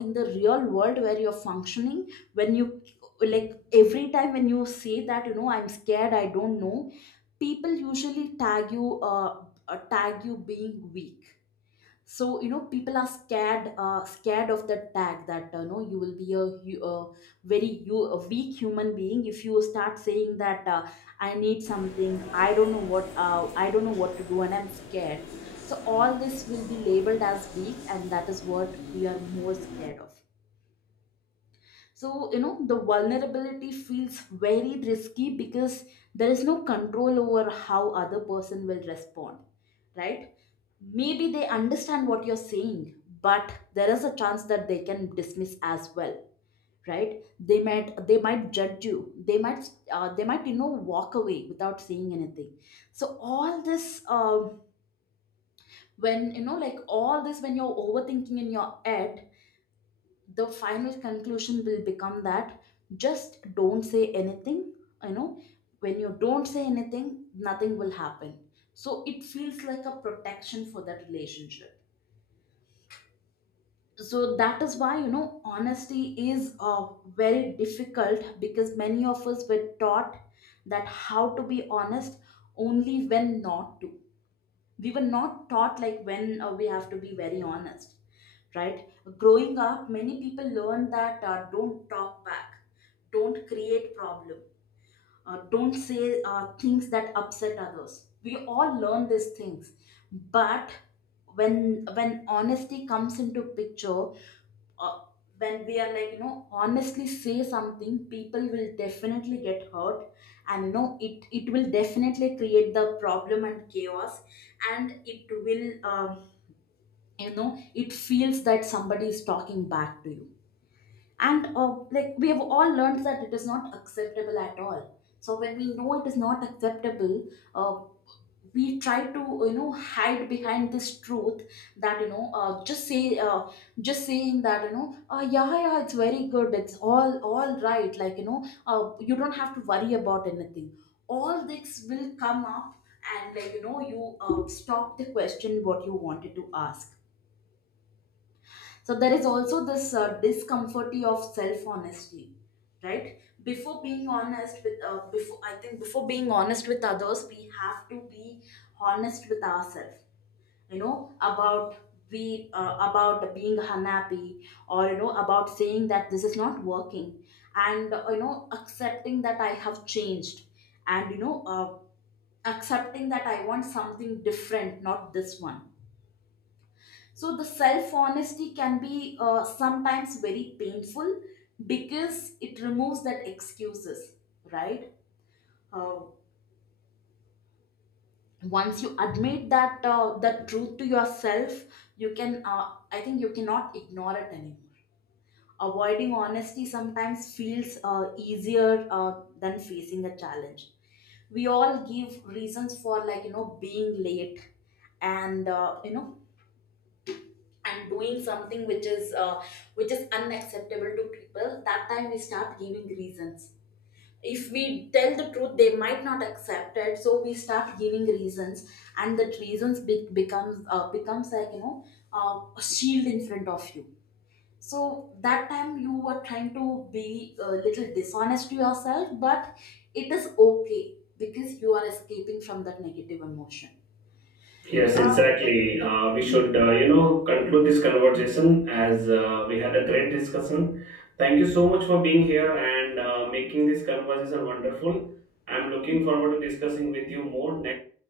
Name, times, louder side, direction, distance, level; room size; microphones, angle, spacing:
voice 1, 0.0-2.8 3.2-7.1 7.4-11.1 12.1-25.2 25.7-30.1 31.7-35.8 36.1-39.4 40.0-40.3 40.8-46.2 46.8-54.6 55.7-59.2 60.4-62.5 62.9-64.7 65.0-65.3 65.8-68.3 68.8-71.7 72.9-73.0 74.0-80.2 80.7-82.1 82.6-83.9 84.8-87.8 88.5-92.5 93.1-94.4 95.3-99.6 100.1-100.8 101.3-104.4 104.8-105.0 105.4-116.2 117.2-120.2 121.2-124.9 125.2-127.3 127.5-127.9 128.5-140.7 141.1-142.7 143.0-146.8 148.5-152.3 152.8-159.9 160.7-161.8 162.1-167.1 167.5-170.4 170.9-171.8 172.4-175.6 176.8-181.3 181.6-184.1 184.5-184.9 185.7-186.1 188.4-194.6 195.6-200.7 201.3-204.5 205.0-206.1 207.1-207.2 207.6-213.4 214.2-221.8 222.1-223.8 224.7-230.9 231.2-233.7 234.5-235.2 236.3-236.4, left 7 dB, 50° left, 0.6 m, -28 dB
sound 1, 21.6-29.9, left 5 dB, 85° left, 0.7 m, -42 dB
voice 2, 234.6-245.1 245.5-247.7, right 1 dB, 75° right, 1.5 m, -23 dB
4.8 x 2.4 x 3.8 m
cardioid pair, 90°, 20 cm